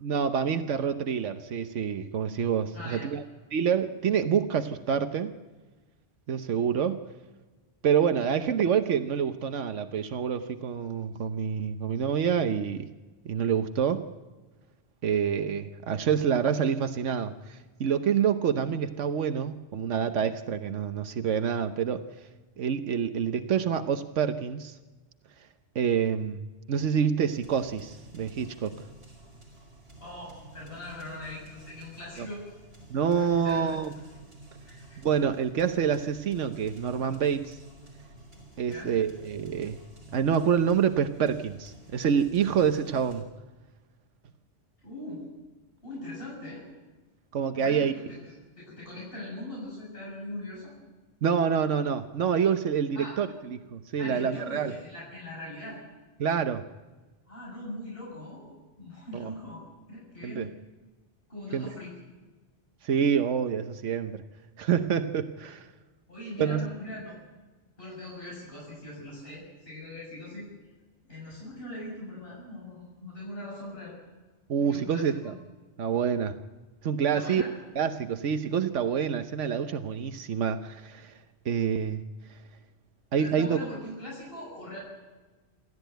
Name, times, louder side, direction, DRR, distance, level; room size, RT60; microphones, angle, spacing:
voice 1, 0.0-3.2 3.5-5.3 6.3-7.0 7.8-12.9 13.2-14.1 15.0-22.0 22.6-24.8 25.7-28.7 32.2-32.3 32.9-33.9 35.0-37.6 38.6-39.8 40.1-43.3 47.3-47.9 51.2-54.7 56.2-56.7 59.1-59.3 60.2-60.5 61.5-61.6 62.8-64.2 64.6-65.7 66.4-66.7 74.5-75.4 75.8-76.4 76.8-77.4 77.8-81.2 81.4-82.0 83.1-83.6, right 7 dB, 85° right, 8 dB, 1.2 m, -27 dB
voice 2, 2.7-3.1 30.0-32.4 33.1-33.8 34.7-35.0 38.7-38.9 44.8-45.3 45.8-46.7 47.5-50.7 52.9-53.1 54.0-55.8 57.3-58.5 58.8-60.5 61.3-62.0 66.1-67.2 67.8-70.5 71.1-73.9 74.6-75.3 77.1-77.5 83.2-84.8, left 1 dB, 55° left, -5 dB, 7.5 m, -41 dB
sound 1, 27.3-43.2, right 2 dB, 65° right, 5.3 m, -51 dB
28.0 x 13.5 x 9.1 m, 1.3 s
omnidirectional pair, 1.2 m